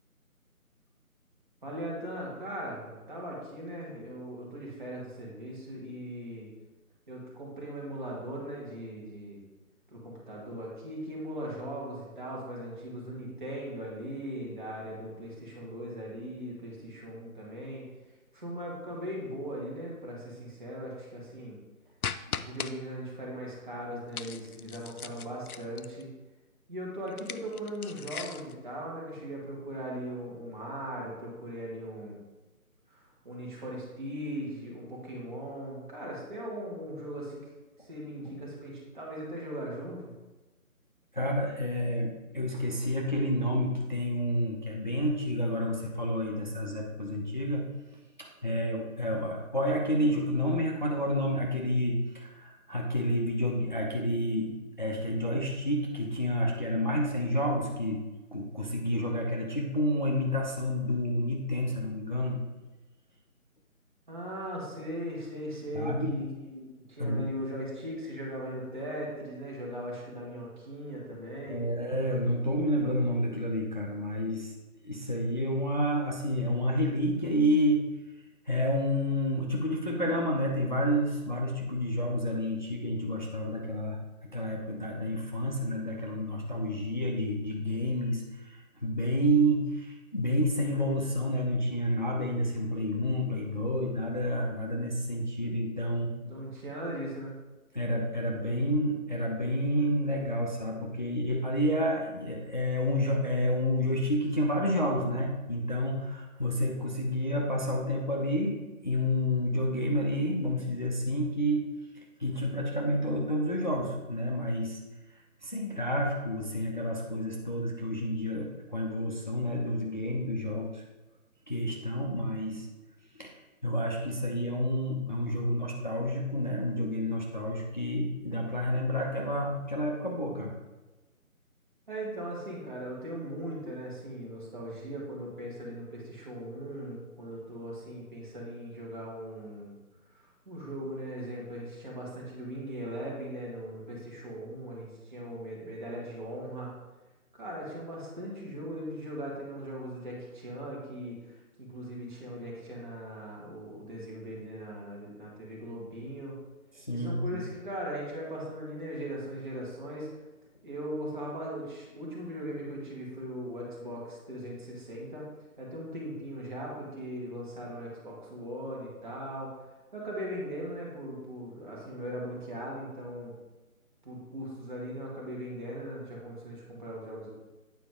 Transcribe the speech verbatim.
Fala, Atan, cara, tava aqui, né? Eu, eu tô de férias do serviço e eu comprei um emulador, né, de, de, pro computador aqui que emula jogos e tal, os mais antigos do Nintendo ali, da área do PlayStation dois ali, do PlayStation um também. Foi uma época bem boa ali, né? Pra ser sincero, acho que assim, os videogames de ficarem mais caros, né? Eles, eles avançaram bastante. E eu tô aqui procurando uns jogos e tal, né? Eu cheguei a procurar ali um, um Mario, procurei ali um, um Need for Speed, um Pokémon. Cara, você tem algum um jogo assim que você me indica assim, pra gente talvez até jogar junto? Cara, é, eu esqueci aquele nome que tem um que é bem antigo, agora você falou aí dessas épocas antigas. É, é, qual é aquele jogo? Não me recordo agora o nome, aquele, aquele vídeo, aquele é, acho que é joystick que tinha, acho que era mais de cem jogos que co- conseguia jogar, que era tipo uma imitação do Nintendo, se eu não me engano, Ah, sei, sei, sei sabe? que, que tinha ali o joystick, você jogava ali o Tetris, né? Jogava acho que na minhoquinha também. É, eu não tô me lembrando o nome daquilo ali, cara, mas isso aí é uma, assim, é uma relíquia e é um tipo de fliperama, né? Tem vários, vários tipos de jogos ali antigos, a gente gostava daquela, daquela época da, da infância, né? Daquela nostalgia de, de games, bem, bem sem evolução, né? Não tinha nada ainda assim, um Play um, Play dois, nada, nada nesse sentido, então Não tinha nada disso, né? era, era bem, era bem legal, sabe? Porque ali é, é, um, jo- é um joystick que tinha vários jogos, né? Então você conseguia passar o tempo ali em um videogame ali, vamos dizer assim, que, que tinha praticamente to- todos os jogos, né? Mas sem gráficos, sem aquelas coisas todas que hoje em dia, com a evolução, né, dos games, dos jogos que estão, mas eu acho que isso aí é um, é um jogo nostálgico, né? Um videogame nostálgico que dá pra relembrar aquela, aquela época boa, cara. É, então, assim, cara, eu tenho muita, né, assim, nostalgia quando eu penso ali no PlayStation um, quando eu tô, assim, pensando em jogar um, um jogo, né, exemplo, a gente tinha bastante do Wing Eleven, né, no, no PlayStation um, a gente tinha o Me- Medalha de Honra, cara, tinha bastante jogo, eu lembro de jogar também uns jogos do Jack Chan, que inclusive tinha o Jack Chan, na, o desenho dele né, na, na T V Globinho, e são Sim, coisas que, sim. cara, a gente vai passando ali, né, gerações e gerações. Eu gostava, ba- o ti- o último videogame que eu tive foi o Xbox trezentos e sessenta. Já tem um tempinho já, porque lançaram o Xbox One e tal. Eu acabei vendendo, né, por, por, assim, o meu era bloqueado, então, por custos ali, né, eu acabei vendendo, né, não tinha condições de comprar os jogos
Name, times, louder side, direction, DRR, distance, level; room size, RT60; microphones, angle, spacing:
voice 1, 1.6-6.5 7.1-9.4 9.9-17.8 18.3-21.6 22.4-26.1 26.7-32.2 32.9-37.4 37.8-40.1 64.1-71.7 96.2-97.4 131.9-139.7 140.1-146.7 147.4-156.4 156.9-160.1 160.6-165.3 165.6-169.5 169.9-173.3 174.0-177.3, equal, 35° right, -3 dB, 2.0 m, -39 dB
sound 1, 22.0-22.7 24.1-26.0 27.1-28.5, left 7 dB, 80° left, 0.6 m, -38 dB
voice 2, 41.1-47.7 48.2-58.0 58.3-62.4 65.7-66.2 67.0-67.2 71.5-74.5 74.8-77.9 78.5-84.0 84.3-96.1 97.7-108.5 108.8-111.7 112.2-114.8 115.4-120.8 121.5-122.7 123.2-123.3 123.6-130.5 156.7-157.2, equal, 35° left, -1 dB, 0.6 m, -29 dB
9.2 x 4.7 x 3.7 m, 1.1 s
figure-of-eight pair, 165°, 43 cm